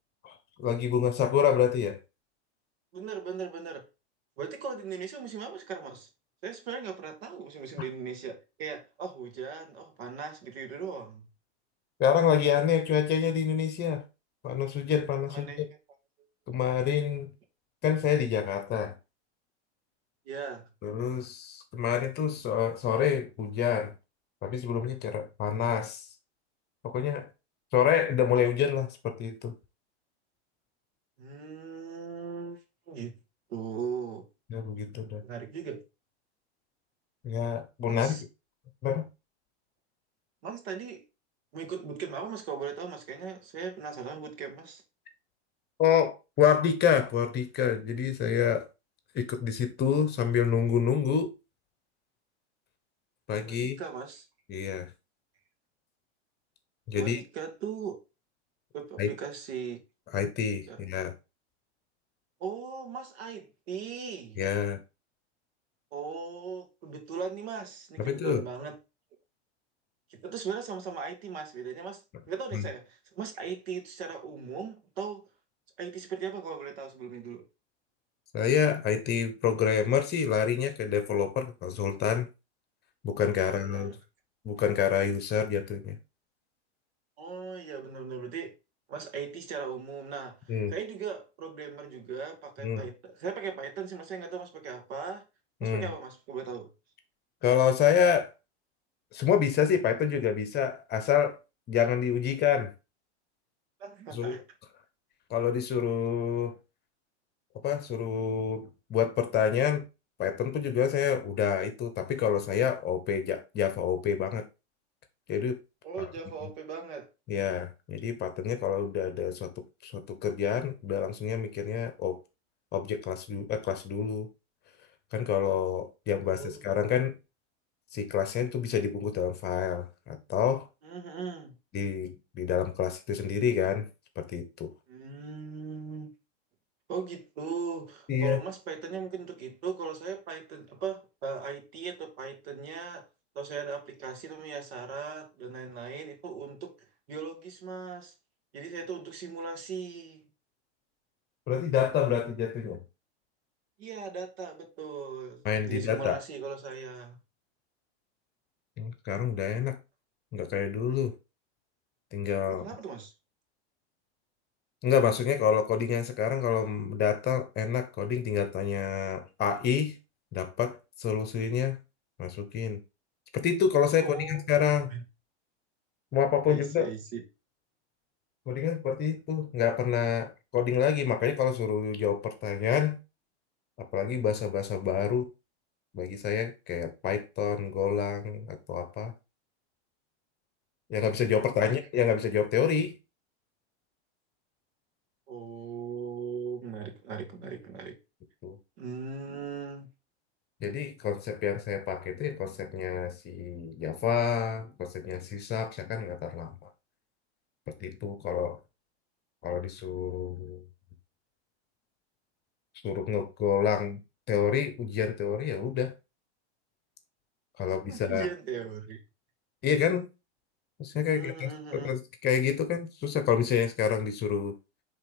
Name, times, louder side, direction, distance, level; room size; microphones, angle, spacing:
voice 1, 0.2-2.0 12.0-14.0 14.4-15.7 16.5-17.3 17.8-18.9 20.8-23.9 24.4-26.1 26.8-27.3 27.7-29.5 34.5-35.2 37.2-38.2 38.8-39.1 45.8-48.7 49.1-51.3 53.3-53.8 54.5-54.9 56.9-57.2 59.0-59.1 60.1-61.1 64.4-64.8 68.0-68.4 72.5-72.6 78.3-82.3 83.0-83.9 84.4-86.0 90.5-90.7 92.6-92.8 95.6-95.9 97.4-98.3 99.1-101.4 101.7-102.7 104.1-104.4 105.3-106.6 107.6-109.8 110.2-114.4 115.3-115.6 116.0-116.1 117.3-119.5 119.8-122.2 122.7-124.3 125.1-127.1 127.9-130.7 131.7-133.9 134.2-134.7 138.1-138.4 151.5-152.8 155.4-156.2 158.8-159.8 160.3-161.1 162.1-162.7 164.8-170.0 170.3-171.8 172.2-172.8 173.3-174.9 176.1-176.9 178.5-183.0 183.8-185.3 185.9-189.1 190.9-192.9 198.4-198.6 200.6-206.7 207.8-208.6 209.4-210.6 212.8-214.0 214.3-215.9 217.6-218.3 219.6-220.1 220.8-224.5, left 8 dB, 30° left, 1.1 m, -28 dB
voice 2, 2.9-3.9 4.4-6.1 6.4-11.3 15.3-15.7 20.3-20.7 31.2-32.6 32.9-33.2 33.5-34.3 35.2-35.8 37.9-38.2 40.4-41.0 41.5-44.8 53.4-54.3 56.9-58.0 58.7-59.8 60.7-60.9 62.4-64.4 65.9-68.8 70.1-75.2 75.8-77.5 83.4-84.0 87.2-88.5 88.9-95.2 95.6-96.7 103.8-104.4 115.8-117.1 126.2-126.6 130.8-131.6 134.9-136.1 136.9-143.1 143.4-146.7 147.1-148.1 148.5-150.2 153.8-157.2 162.5-163.1 174.0-174.4 174.9-175.0 176.5-177.2 191.4-191.8 195.3-198.0 198.8-199.9 217.7-219.0 221.1-221.9, right 6 dB, 65° right, 1.9 m, -38 dB
8.9 x 3.6 x 3.7 m
hypercardioid pair, 120°, 34 cm